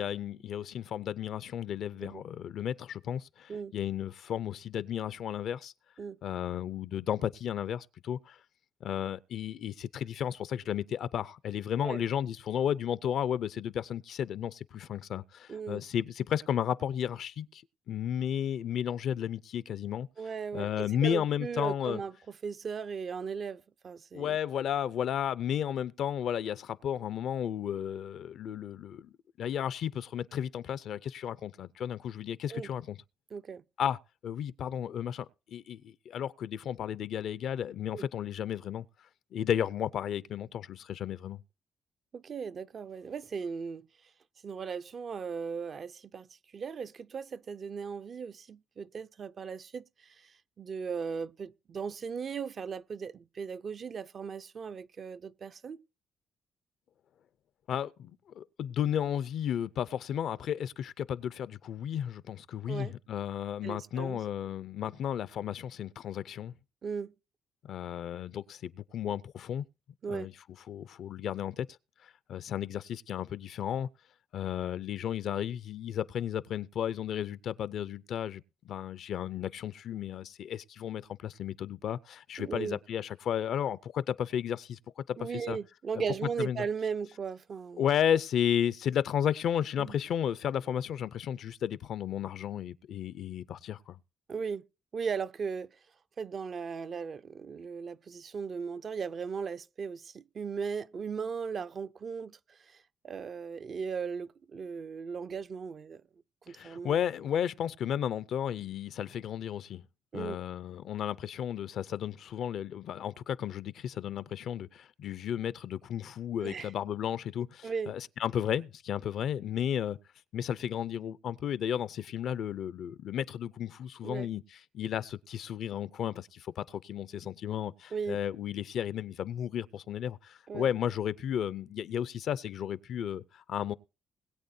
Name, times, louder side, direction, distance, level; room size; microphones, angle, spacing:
voice 1, 0.0-5.7 6.2-8.4 8.8-20.1 20.5-22.0 24.1-29.1 29.4-33.0 33.8-34.0 34.2-38.9 39.3-41.4 57.7-66.5 67.6-69.6 70.1-70.3 70.7-71.7 72.0-73.9 74.3-85.6 86.4-86.6 87.8-94.0 106.5-109.8 110.1-120.0 120.3-124.4 124.7-133.8, left 9 dB, 70° left, 0.5 m, -33 dB
voice 2, 15.5-15.8 20.2-22.1 22.4-24.4 32.5-32.7 33.3-33.6 37.9-38.1 42.1-43.9 44.4-46.3 46.5-55.8 62.7-62.9 63.6-64.2 66.8-67.1 70.0-70.3 82.4-82.8 85.2-87.8 89.8-89.9 94.3-94.7 94.9-95.8 96.2-106.0 106.5-107.0 110.1-110.4 116.4-116.7 117.6-117.9 124.0-124.3 127.9-128.2 130.5-130.7, right 6 dB, 50° right, 0.5 m, -37 dB
21.0 x 8.4 x 2.7 m
cardioid pair, 90°, 0 cm